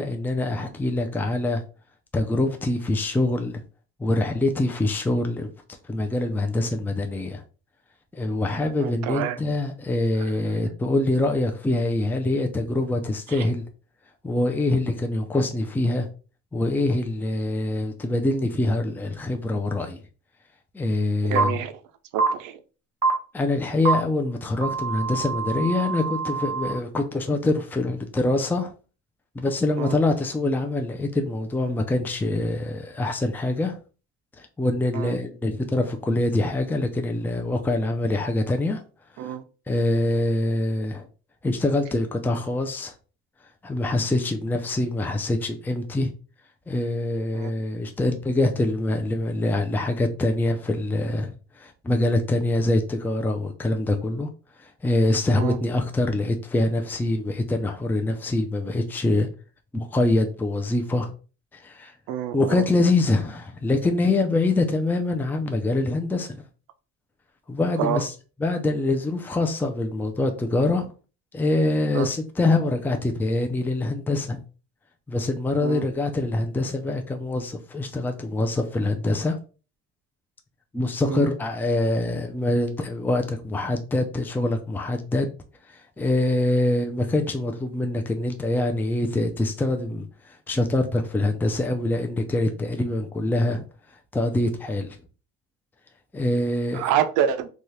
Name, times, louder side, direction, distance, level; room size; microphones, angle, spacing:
voice 1, 0.0-1.6 2.1-3.6 4.0-5.5 5.9-7.4 8.1-13.6 14.2-16.1 16.5-20.0 20.7-21.5 23.3-28.7 29.4-33.8 34.4-38.8 39.2-39.3 39.7-41.1 41.4-42.9 43.6-46.1 46.7-54.3 54.6-59.3 59.7-61.1 61.5-61.9 62.3-66.4 67.5-68.1 68.4-70.9 71.3-74.4 75.1-79.4 80.7-85.3 85.7-93.6 94.1-95.0 96.1-96.8, left 2 dB, 5° left, 0.4 m, -24 dB
voice 2, 8.8-9.4 13.4-13.5 21.3-21.8 22.1-22.6 29.8-30.0 34.9-35.1 39.2-39.4 47.3-47.5 55.4-55.6 62.1-62.6 67.8-68.0 71.9-72.1 75.6-75.8 81.1-81.3 96.7-97.5, right 9 dB, 75° right, 0.5 m, -27 dB
sound 1, 21.4-21.5 22.2-22.3 23.0-23.1 23.9-24.0 24.6-26.7, right 5 dB, 15° right, 1.1 m, -25 dB
2.7 x 2.3 x 3.1 m
supercardioid pair, 75°, 30 cm